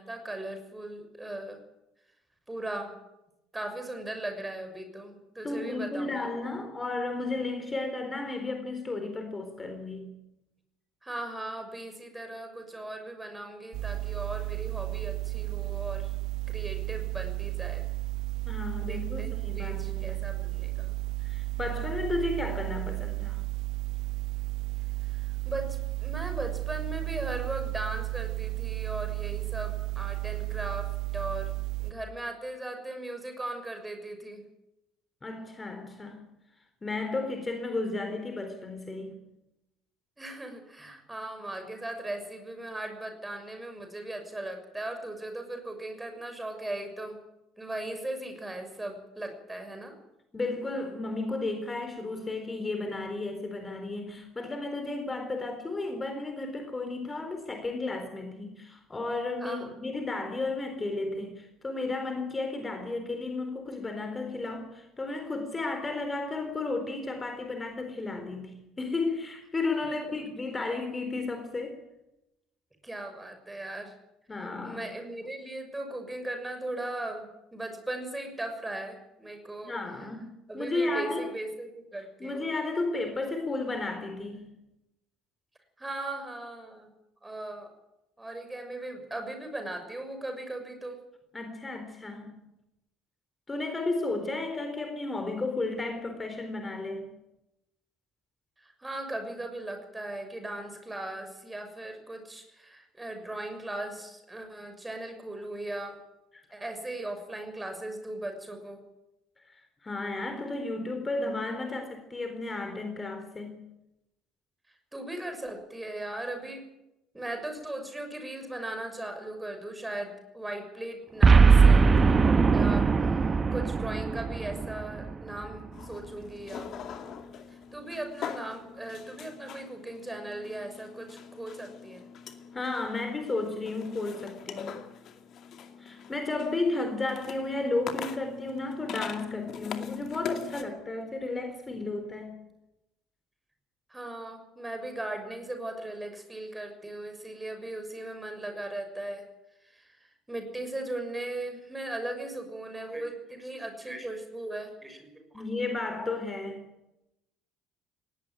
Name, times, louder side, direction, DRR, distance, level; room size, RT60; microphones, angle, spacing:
voice 1, 0.0-1.6 2.5-2.9 3.5-6.3 11.0-16.1 16.5-17.8 18.8-20.9 25.0-31.5 31.8-34.4 40.2-47.2 47.6-49.9 59.4-59.8 69.8-70.0 72.8-73.9 74.4-79.8 80.5-82.5 85.8-86.9 87.2-87.7 88.2-91.0 98.6-106.0 106.5-108.8 114.9-116.6 117.1-122.2 122.5-126.7 127.5-132.0 143.9-149.2 149.6-155.4, right 1 dB, 10° right, 6 dB, 6.5 m, -38 dB
voice 2, 5.4-10.2 18.5-20.2 21.2-23.4 35.2-36.3 36.8-39.2 50.3-71.8 74.3-74.8 79.6-81.3 82.2-84.5 91.3-92.4 93.5-97.1 106.3-106.4 109.5-113.6 132.5-134.8 135.8-142.4 155.3-156.6, left 2 dB, 20° left, 7 dB, 4.0 m, -33 dB
sound 1, 13.7-31.9, right 21 dB, 60° right, 1.0 m, -33 dB
Boom, 121.2-125.6, right 5 dB, 30° right, 1.5 m, -21 dB
sound 2, 125.7-140.6, left 7 dB, 50° left, 2.3 m, -42 dB
20.0 x 17.5 x 9.2 m, 0.91 s
figure-of-eight pair, 55°, 0 cm